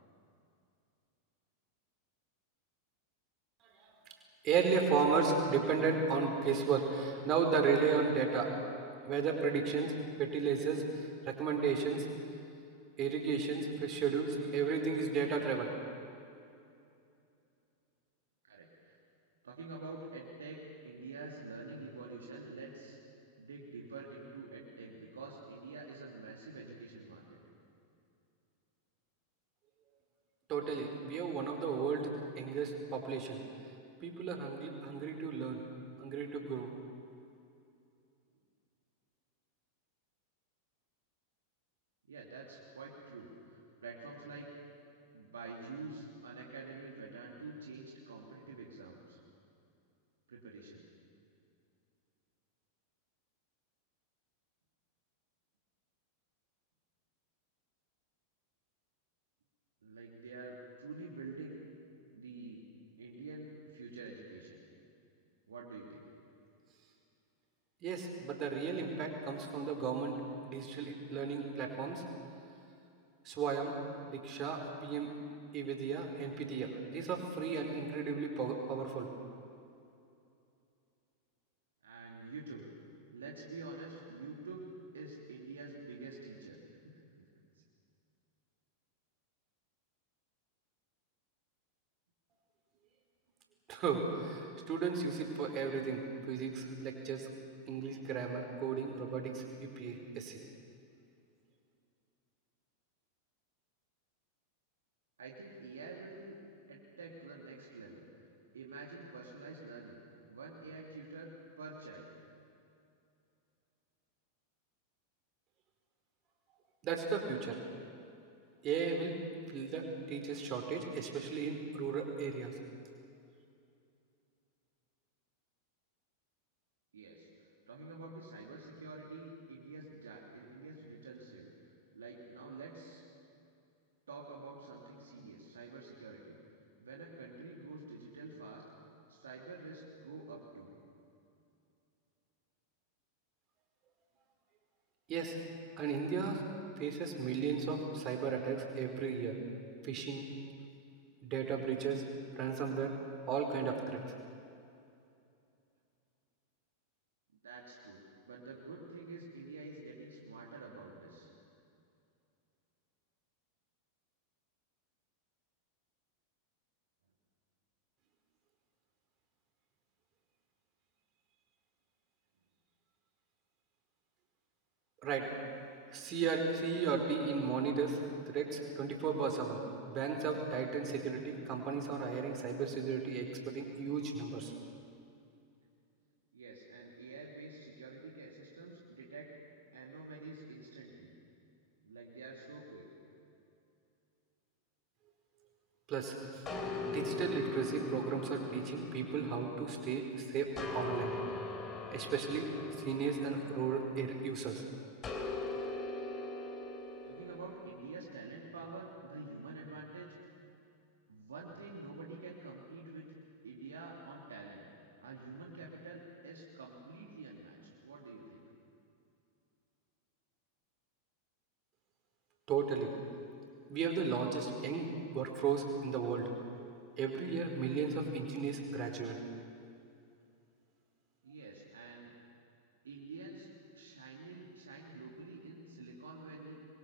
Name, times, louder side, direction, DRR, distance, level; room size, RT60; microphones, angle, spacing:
voice 1, 4.4-8.5 9.0-12.1 13.0-15.7 30.5-32.1 32.3-33.4 34.0-35.6 36.0-36.7 67.8-70.2 70.4-72.0 73.2-73.7 74.1-75.1 75.5-79.1 93.7-97.3 97.7-100.4 116.8-117.6 118.6-119.1 119.5-122.5 145.1-145.4 145.8-146.4 146.8-149.3 149.8-150.3 151.2-152.0 152.4-152.9 153.3-154.0 175.0-175.3 175.9-184.5 195.9-196.5 196.9-201.1 201.9-202.5 202.8-204.6 222.5-222.9 223.7-226.3 227.0-229.2, right 5 dB, 35° right, 2 dB, 4.7 m, -34 dB
voice 2, 18.4-19.0 19.4-23.0 23.4-27.4 42.0-44.6 45.1-49.2 50.3-50.9 59.8-61.6 62.1-62.6 63.0-64.6 65.5-66.0 81.8-82.7 83.1-84.7 84.9-86.6 86.8-87.0 105.2-106.3 106.7-108.1 108.5-110.0 110.3-112.1 126.9-127.3 127.7-131.5 131.9-133.0 134.1-136.4 136.8-138.6 139.1-140.7 157.4-158.0 158.3-161.3 186.3-189.3 189.7-191.1 191.8-192.8 207.0-210.1 211.1-213.1 213.4-214.6 215.0-218.4 231.2-232.1 232.8-236.5, right 3 dB, 70° right, -2 dB, 3.1 m, -48 dB
sound 1, 196.5-200.0 200.6-204.3 205.0-207.7, left 2 dB, 25° left, 3.8 m, -41 dB
27.5 x 23.0 x 7.2 m, 2.6 s
figure-of-eight pair, 90°, 0 cm